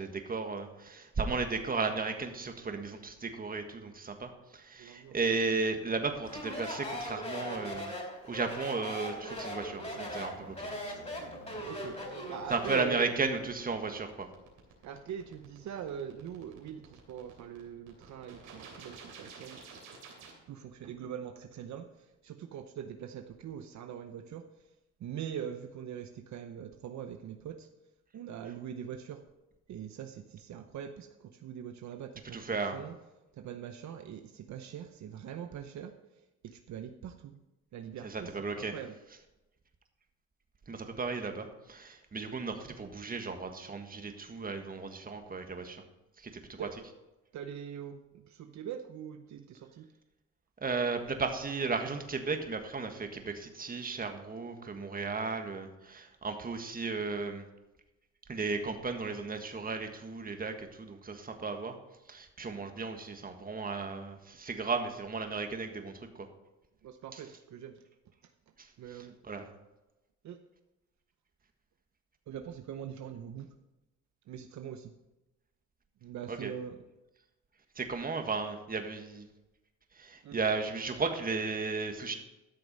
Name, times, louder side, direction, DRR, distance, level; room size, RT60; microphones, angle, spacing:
voice 1, 0.0-7.9 8.3-11.0 12.5-14.3 32.3-32.8 38.0-38.7 40.7-45.8 46.2-46.7 50.6-57.4 58.3-61.7 62.1-66.0 67.1-67.2 68.6-68.7 69.3-69.5 76.3-76.5 77.7-79.3 79.9-82.1, right 4 dB, 30° right, 5 dB, 1.5 m, -35 dB
voice 2, 4.8-5.2 11.6-12.0 12.3-13.2 14.8-19.6 20.2-24.4 25.0-27.7 28.1-29.2 29.7-33.0 33.3-35.9 36.4-37.4 37.7-38.9 46.6-46.7 47.3-49.9 66.8-67.8 68.8-69.2 70.2-70.4 72.3-73.5 74.3-74.9 76.0-76.8 80.2-80.4, right 9 dB, 65° right, 6 dB, 0.8 m, -42 dB
Speech, 6.2-13.0, left 1 dB, 20° left, 4.5 m, -39 dB
sound 1, 9.6-20.3, right 4 dB, 90° right, 3.0 m, -51 dB
13.0 x 6.7 x 5.4 m, 1.0 s
cardioid pair, 90°, 30 cm